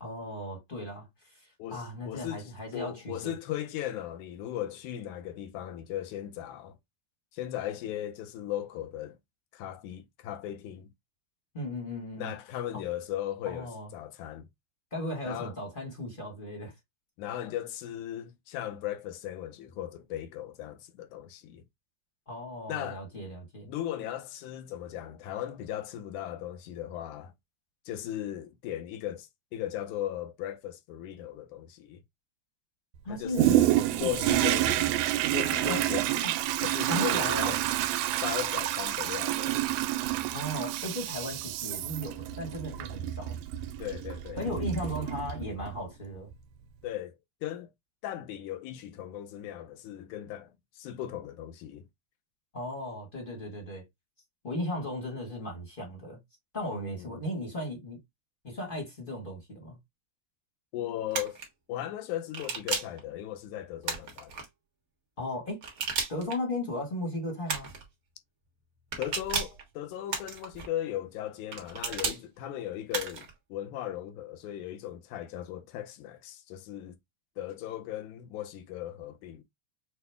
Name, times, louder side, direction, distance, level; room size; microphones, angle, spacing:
voice 1, 0.0-3.4 11.5-12.3 12.7-12.8 13.4-13.9 14.9-16.7 22.3-23.7 33.0-33.7 34.2-34.6 35.7-35.8 36.2-36.4 36.8-37.6 40.3-43.4 44.4-46.3 52.5-53.8 54.4-56.2 56.5-58.0 58.4-59.8 65.2-65.6 66.1-67.7, left 1 dB, 30° left, 1.0 m, -36 dB
voice 2, 1.6-6.8 7.3-9.2 9.5-10.9 12.2-14.5 15.3-15.6 17.2-21.6 22.7-23.0 23.7-27.3 27.9-32.0 33.1-35.0 35.3-36.3 36.6-37.6 38.2-39.6 43.8-44.4 46.8-47.2 47.4-47.7 48.0-51.9 56.7-57.2 60.7-61.4 61.7-64.4 69.0-77.0 77.4-79.4, left 12 dB, 85° left, 2.1 m, -37 dB
Toilet flush, 33.3-45.8 46.3-46.4, right 14 dB, 85° right, 2.0 m, -29 dB
sound 1, 61.1-61.5 62.3-63.0 63.8-64.5 65.6-66.4 67.5-67.8 68.9-69.6 70.1-70.7 71.5-72.2 72.9-73.3, right 5 dB, 70° right, 0.8 m, -33 dB
6.1 x 2.1 x 3.4 m
omnidirectional pair, 3.4 m